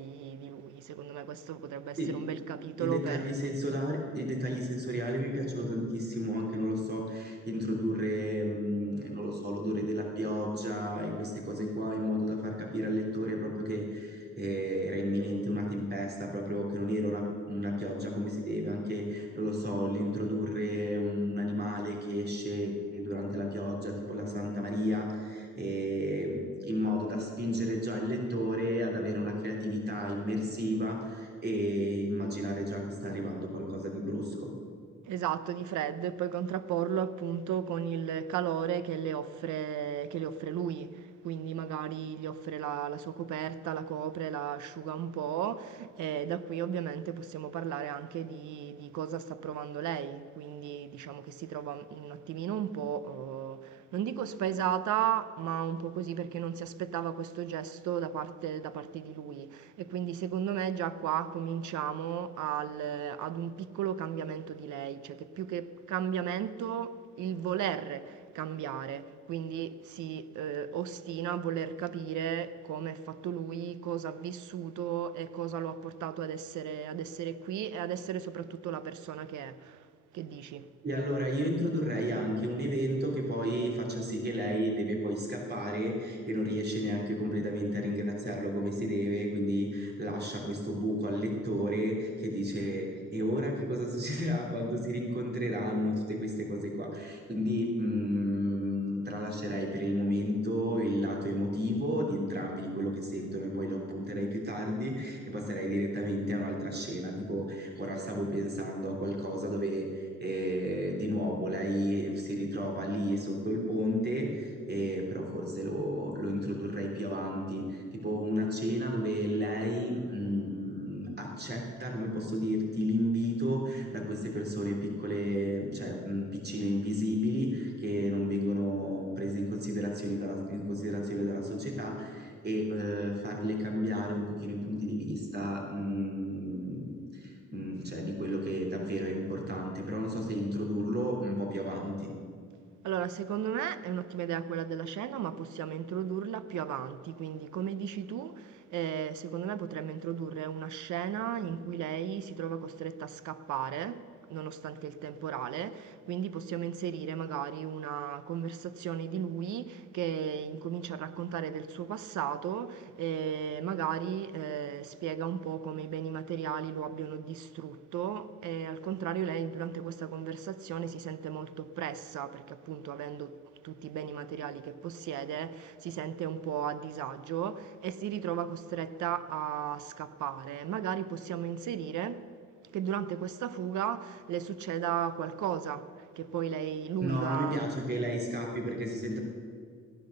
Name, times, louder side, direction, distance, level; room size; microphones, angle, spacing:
voice 1, 0.0-3.3 35.0-79.9 80.1-80.7 142.8-154.0 154.3-173.4 173.6-182.2 182.7-185.9 186.2-187.7, right 9 dB, 75° right, 0.7 m, -35 dB
voice 2, 2.8-34.5 80.8-142.1 187.0-189.2, equal, 35° right, 3.1 m, -32 dB
16.0 x 10.5 x 6.5 m
cardioid pair, 90°, 30 cm